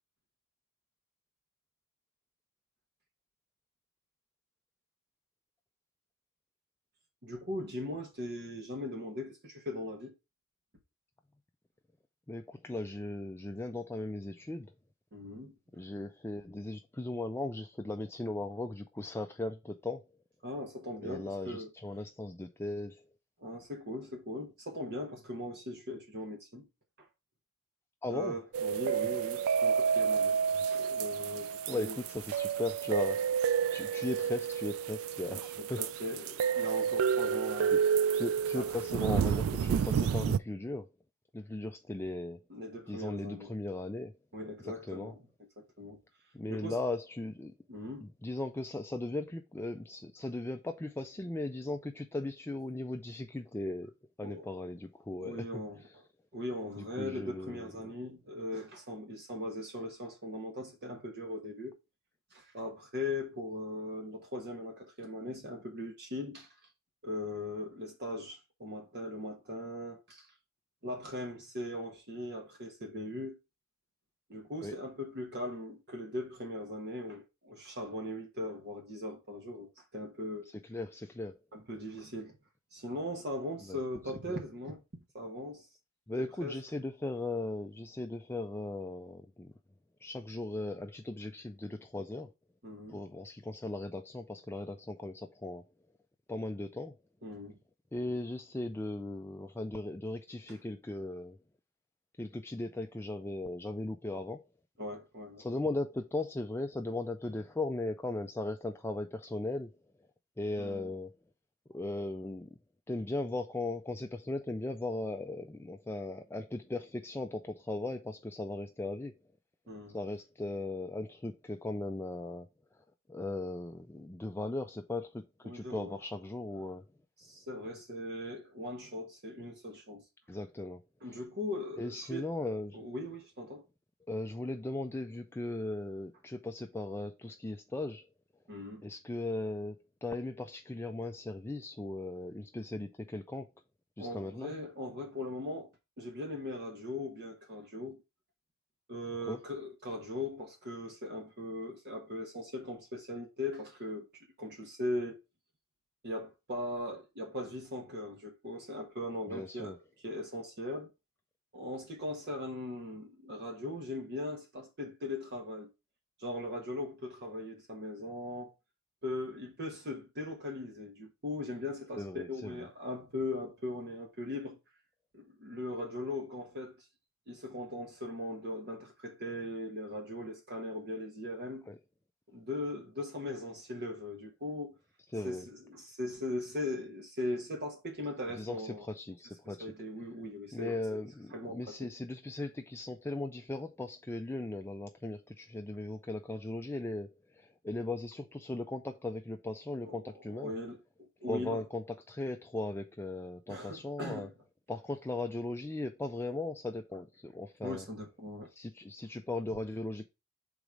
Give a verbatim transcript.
Du coup, dis-moi, je t'ai jamais demandé qu'est-ce que tu fais dans la vie? Mais écoute, là, je, je viens d'entamer mes études. Mhm. J'ai fait des études plus ou moins longues. J'ai fait de la médecine au Maroc, du coup, ça a pris un peu de temps. Ah, ça tombe bien Et parce là, je que... suis en instance de thèse. Ah, c'est cool, c'est cool. Ça tombe bien parce que moi aussi, je suis étudiant en médecine. Ah bon? Euh, oui, oui, oui, je suis en quatrième année. Euh, du Bah coup, écoute, ça c'est super. Tu as, tu, tu y es presque, tu y es presque. Tu, je suis as- presque... Il y a encore trois ans tu, tu es tu es à passé faire dans, on va dire que tu es passé par le plus dur. Le plus dur, c'était les, les deux disons, premières les deux années. premières années. Oui, exactement, Exactement. exactement. Du Mais coup, c'est- là, tu, Mhm. disons que ça, ça devient plus, euh, ça devient pas plus facile, mais disons que tu t'habitues au niveau de difficulté année par année, du coup, ouais. Oui, en, oui, en Du coup, vrai, les deux premières je, années euh, qui sont, ils sont basées sur les sciences fondamentales, c'était un peu dur au début. Après, pour euh, la troisième et la quatrième année, c'est un peu plus utile. Euh, les stages au matin, le matin, l'après-midi, c'est amphi, après c'est B U. Du coup, c'est oui, un peu plus calme que les deux premières années où, où je charbonnais huit heures, voire dix heures par jour. C'était un peu, c'est clair, c'est clair. un peu difficile. Sinon, ça avance Bah euh, écoute, ta c'est clair. thèse, non? Ça avance. Bah T'es écoute, presque. j'essaie de faire, euh, j'essaie de faire euh, chaque jour euh, un petit objectif de deux trois heures Mhm, pour, en ce qui concerne la rédaction, parce que la rédaction, quand même, ça prend pas mal de temps. mhm. Et j'essaie de, enfin, de, ré- de rectifier quelques, quelques petits détails que j'avais, j'avais loupés avant. Ouais, ouais, ouais. Ça demande un peu de temps, c'est vrai, ça demande un peu d'effort, mais quand même, ça reste un travail personnel. Et Mhm. euh, euh, t'aimes bien voir, quand, quand c'est personnel, t'aimes bien voir euh, enfin, un peu de perfection dans ton travail parce que ça va rester à vie. Ça Mhm. reste euh, un truc quand même euh, euh, de valeur, c'est pas un truc que Oui, tu je peux avoir vois. chaque jour ou, euh, C'est vrai, c'est one shot, c'est une seule chance. exactement. Du coup, euh, Et je suis... sinon, euh, Oui, oui, je t'entends. euh, je voulais te demander, vu que euh, tu es passé par euh, tout ce qui est stage, Mhm. est-ce que tu as aimé particulièrement un service ou euh, une spécialité quelconque En jusqu'à maintenant? vrai, en vrai, pour le moment, j'ai bien aimé radio ou bien cardio. Euh, D'accord? c- cardio parce que c'est un peu, c'est un peu essentiel comme spécialité parce que, tu- comme tu le sais, il n'y a pas, il y a pas de vie sans cœur. Du coup, c'est un peu un organe Bien qui est, sûr. qui est essentiel. En ce qui concerne la radio, j'aime bien cet aspect de télétravail. Genre, le radiologue peut travailler de sa maison, peut- il peut se délocaliser. Du coup, j'aime bien cet C'est aspect vrai, c'est où on est vrai. un peu, un peu, on est un peu libre. Le radiologue, en fait, il se contente seulement de- d'interpréter les radios, les scanners ou bien les I R M Ouais, de, de sa maison s'il le veut. Du coup, c'est c'est vrai. c'est- c'est- c'est- c'est- c'est cet aspect qui m'intéresse Disons que c'est dans, dans pratique, cette c'est pratique. spécialité. Oui, oui, oui, c'est Mais, c'est euh, extrêmement mais c'est pratique. c'est deux spécialités qui sont tellement différentes parce que l'une, la, la première que tu viens de m'évoquer, la cardiologie, elle est, elle est basée surtout sur le contact avec le patient, le contact humain. Oui, Il faut oui, avoir un là. contact très étroit avec euh, ton patient. euh. Par contre, la radiologie, pas vraiment, ça dépend. C'est- Oui, Enfin, ça dépend. Ouais. si tu, si tu parles de radiologie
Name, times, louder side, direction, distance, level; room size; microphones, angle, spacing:
voice 1, 7.2-10.1 15.1-15.5 20.4-21.7 23.4-26.7 27.0-27.1 28.1-30.4 30.7-32.0 35.3-35.5 35.8-37.8 38.5-38.7 42.5-43.5 44.3-45.2 45.6-46.0 46.5-46.8 47.7-48.1 54.2-54.5 55.2-55.8 56.3-61.8 62.3-66.5 67.0-70.3 70.8-73.4 74.3-80.5 81.5-82.4 82.7-84.8 85.1-85.7 86.4-86.6 92.6-93.0 97.2-97.6 100.5-100.6 104.8-105.4 110.6-110.9 119.7-120.0 125.4-126.0 127.2-130.0 131.0-132.3 132.7-133.6 138.5-138.8 144.0-145.7 146.0-148.0 148.9-154.1 154.4-155.2 156.0-159.8 160.0-160.9 161.5-165.7 166.2-168.5 169.0-174.6 175.1-176.9 177.3-181.7 182.3-184.8 185.2-188.8 189.6-190.8 191.3-191.9 199.8-200.0 200.3-201.6 203.5-204.3 207.6-208.5, left 1 dB, 50° right, 1.2 m, -39 dB
voice 2, 12.3-14.7 15.7-20.1 21.0-23.0 28.0-28.3 30.6-30.7 31.7-33.5 33.7-35.8 37.7-37.8 38.1-40.9 41.3-42.4 42.9-44.1 44.6-45.1 46.3-47.5 48.0-53.9 54.2-55.9 56.8-57.9 74.6-74.7 80.6-81.4 83.7-83.8 84.3-84.4 86.1-89.5 90.0-92.3 92.9-95.6 96.3-97.0 97.9-101.4 102.2-104.4 105.4-109.7 110.4-111.1 111.7-112.5 112.9-119.1 119.9-122.5 123.1-126.9 130.3-131.2 131.8-132.9 134.1-138.1 138.8-143.5 144.0-144.5 149.3-149.4 159.3-159.8 172.0-172.6 181.7-181.8 185.1-185.5 188.3-189.7 190.5-200.5 201.3-204.3 204.7-207.9 208.6-210.0, left 2 dB, 10° left, 0.4 m, -38 dB
sound 1, 28.5-40.4, right 7 dB, 70° right, 0.3 m, -30 dB
4.7 x 4.0 x 5.0 m
head